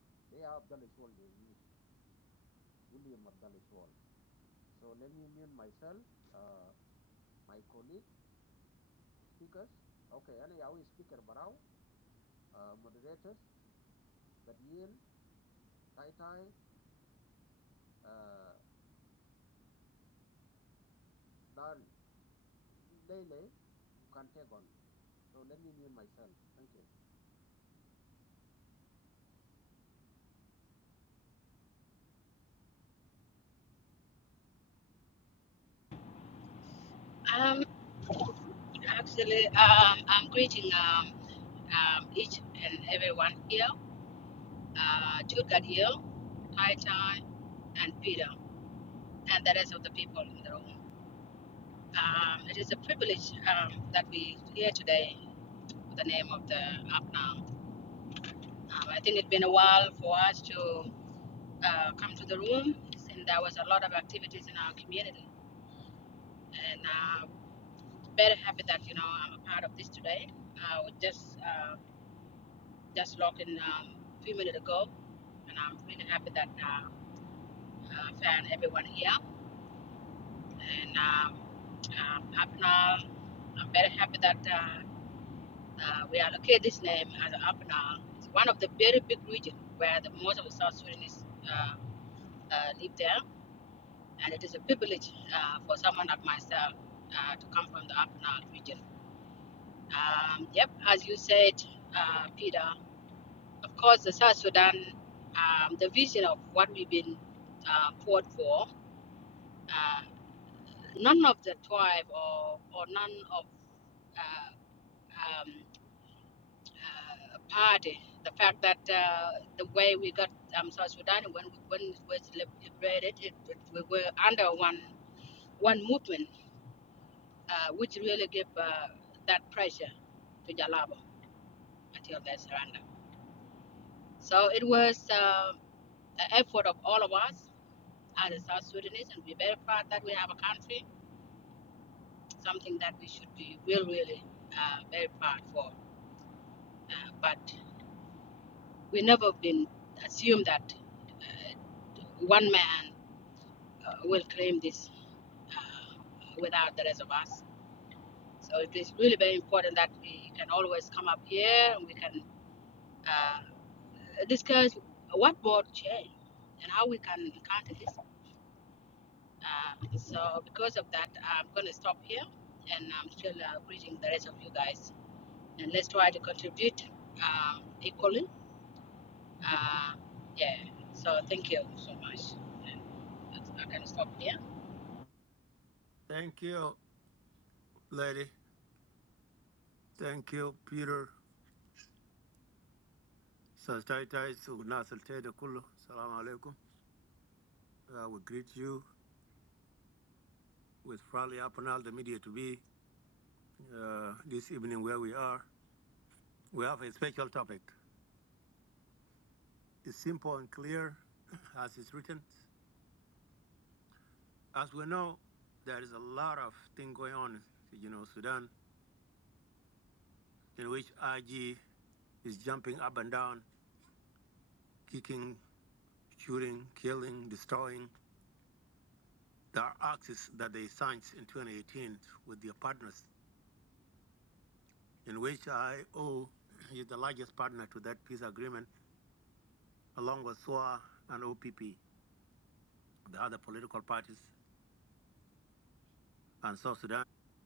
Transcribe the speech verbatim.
They have done as well, they use William Abdal as well. So let me mute myself, uh, my colleague, speakers. Okay, and I will speaker Barau, uh, moderators, Gadiel, Tai Tai, uh, Dan, Lele, you can take on. So let me mute myself. Thank you. Um, actually, um, I'm greeting um, um, each and everyone here, uh, Jude Gadiel, Tai Tai, and Peter, and the rest of the people in the room. Um, it is a privilege um, that we here today with the name of the app now. Um, I think it's been a while for us to uh, come to the room, and there was a lot of activities in our community. And uh, very happy that you know I'm a part of this today. I was just uh, just logged in um, a few minutes ago, and I'm really happy that uh, I found everyone here. And um, um, up now, I'm very happy that uh, uh, we allocate this name as Apnal. It's one of the very big regions where the most of the South Sudanese uh, uh, live there, and it is a privilege uh, for someone like myself uh, to come from the Apnal region. Um, yep, as you said, uh, Peter, of course, the South Sudan, um, the vision of what we've been uh, fought for, uh, none of the tribe or, or none of uh, um, uh, party, the fact that uh, the way we got um, South Sudan when when it was liberated, it, it, we were under one one movement, uh, which really gave uh, that pressure to Jalabo until they surrender. So it was uh, an effort of all of us as a South Sudanese, and we're very proud that we have a country, something that we should be really, really uh, very proud for. Uh, but we never been assumed that uh, one man uh, will claim this uh, without the rest of us. So it is really very important that we can always come up here and we can uh, discuss what brought change and how we can encounter this. Uh, so because of that, I'm going to stop here, and I'm still uh, greeting the rest of you guys. And let's try to contribute um, equally. Uh, yeah, so thank you so much. And I can stop here. Thank you, lady. Thank you, Peter. Tai Tai, Nas al-Teda Kullu. Assalamu alaikum. Uh, we greet you with Frali Apanal, the media to be uh, this evening where we are. We have a special topic. It's simple and clear as it's written. As we know, there is a lot of things going on in you know, Sudan, in which I G is jumping up and down, kicking, shooting, killing, destroying. There are axes that they signed in twenty eighteen with their partners, in which I O is the largest partner to that peace agreement, along with S W A and O P P, the other political parties, and South Sudan.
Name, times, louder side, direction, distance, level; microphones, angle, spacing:
voice 1, 0.3-1.6 2.9-3.9 4.8-6.8 7.5-8.1 9.4-9.8 10.1-11.6 12.5-13.4 14.5-15.0 16.0-16.5 18.0-18.6 21.5-21.9 22.7-23.5 23.9-24.7 25.3-26.9, left 4 dB, 60° left, 0.8 m, -54 dB
voice 2, 35.9-41.4 41.7-113.4 114.2-114.5 115.1-115.6 116.8-126.3 126.6-126.7 127.5-129.0 129.3-129.9 130.4-131.5 131.9-135.6 136.1-137.4 138.1-166.1 166.6-167.9 169.4-185.0, left 6 dB, 35° left, 0.3 m, -32 dB
voice 3, 186.1-186.8 187.9-188.3 190.0-191.2 191.8-191.9 193.6-196.6 197.9-198.9 200.8-202.6 203.6-205.4 206.5-207.6 209.8-211.0 211.3-212.2 214.5-215.2 215.6-217.4 217.7-218.5 220.6-221.6 222.2-223.4 224.9-225.4 226.2-227.9 229.5-233.0 235.1-238.7 240.0-241.8 243.1-244.2 246.4-247.0, right 5 dB, 90° right, 0.8 m, -40 dB
head